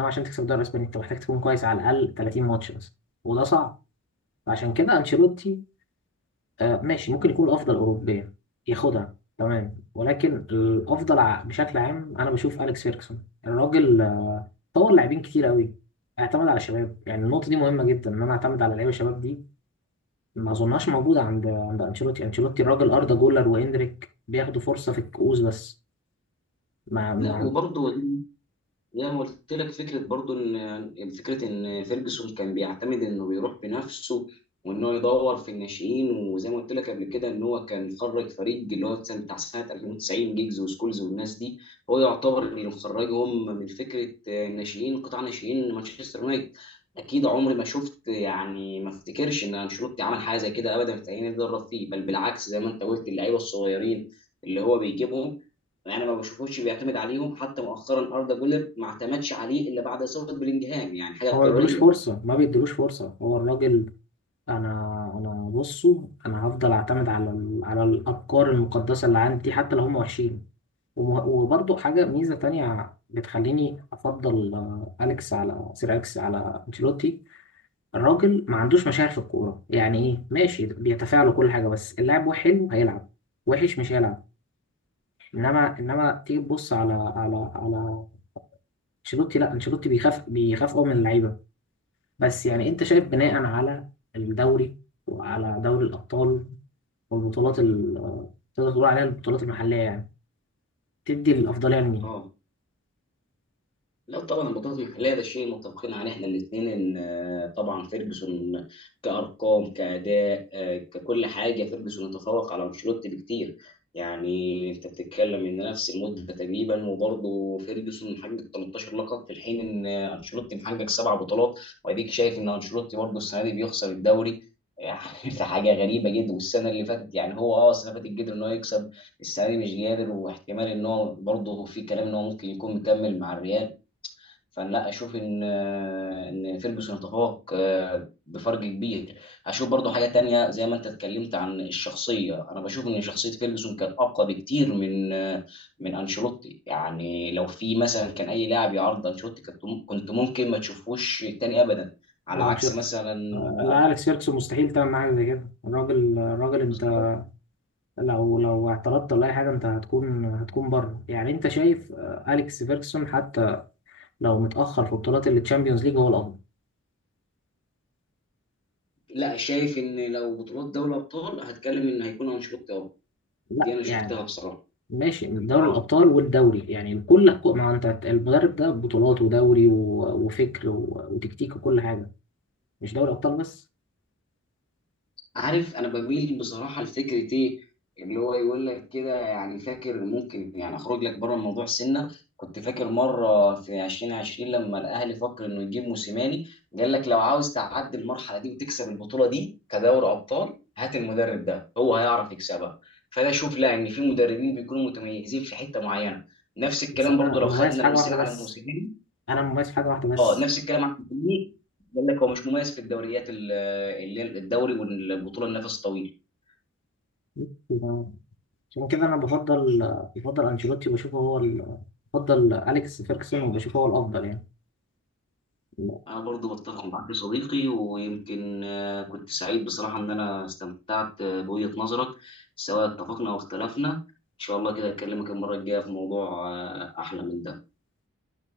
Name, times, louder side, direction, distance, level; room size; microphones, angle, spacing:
voice 1, 0.0-2.9 3.2-3.7 4.5-5.6 6.6-8.3 8.7-9.1 9.4-14.4 14.7-15.7 16.2-19.4 20.4-24.0 24.3-25.7 26.9-27.5 61.3-63.9 64.5-70.4 71.0-77.2 77.9-83.0 83.5-84.2 85.3-88.1 89.1-91.4 92.2-93.8 94.1-94.7 95.1-96.6 97.1-98.3 98.6-100.1 101.1-102.1 152.3-152.8 153.3-157.3 158.0-163.6 164.2-166.4 173.5-174.1 174.9-182.1 182.8-183.5 207.1-208.4 209.3-210.2 217.4-218.1 218.8-221.9 222.1-224.4 225.8-226.0, left 3 dB, 55° left, 0.5 m, -23 dB
voice 2, 27.2-28.2 28.9-34.2 34.6-46.8 47.1-54.0 54.4-55.3 55.9-61.8 102.0-102.2 104.1-124.3 124.8-133.7 134.6-151.9 152.3-153.8 156.6-157.1 169.1-172.8 173.6-174.5 175.6-175.8 185.3-187.5 188.0-202.7 203.1-206.2 206.6-208.9 210.2-211.4 211.9-216.1 226.1-234.0 234.4-237.5, left 2 dB, 25° left, 1.7 m, -28 dB
12.0 x 5.8 x 2.5 m
head